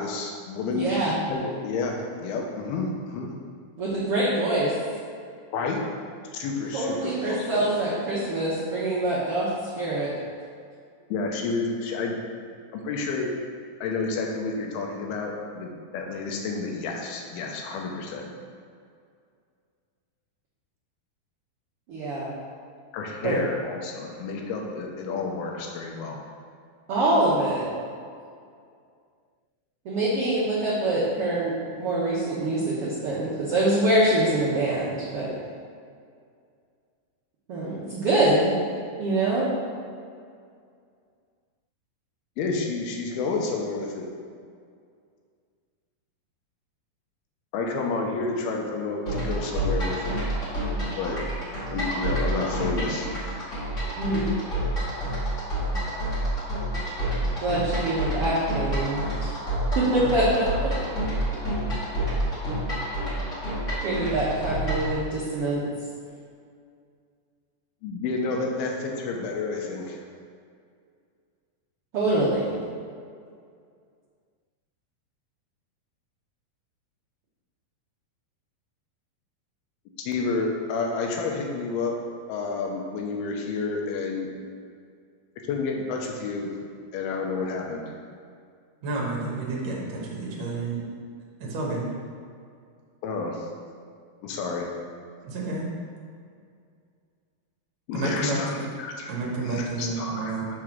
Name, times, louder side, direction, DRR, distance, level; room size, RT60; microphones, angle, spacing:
voice 1, 0.0-0.9 1.3-3.3 5.5-5.8 6.3-7.9 11.1-12.2 12.7-13.3 13.8-18.3 22.9-26.2 42.4-44.1 47.5-50.2 50.9-51.2 51.7-53.1 67.8-70.0 80.0-81.9 82.3-84.3 85.5-86.5 86.9-87.9 93.0-93.5 94.2-94.7 97.9-99.1 99.4-100.4, left 4 dB, 90° left, 1 dB, 2.7 m, -30 dB
voice 2, 0.7-1.2 3.8-4.7 6.7-9.5 9.8-10.1 21.9-22.3 23.2-23.4 26.9-27.7 29.8-35.3 37.5-38.5 38.9-39.4 54.0-54.3 57.1-59.3 59.7-60.7 63.8-65.6 71.9-72.6, right 1 dB, 85° right, -8 dB, 1.2 m, -25 dB
sound 1, 49.1-64.9, right 1 dB, 50° left, 0.9 m, -28 dB
voice 3, 88.8-90.8 91.4-91.9 95.2-95.7 97.9-98.4 99.1-100.5, right 3 dB, 60° right, -3 dB, 1.9 m, -30 dB
6.7 x 3.7 x 6.0 m, 2.3 s
omnidirectional pair, 4.4 m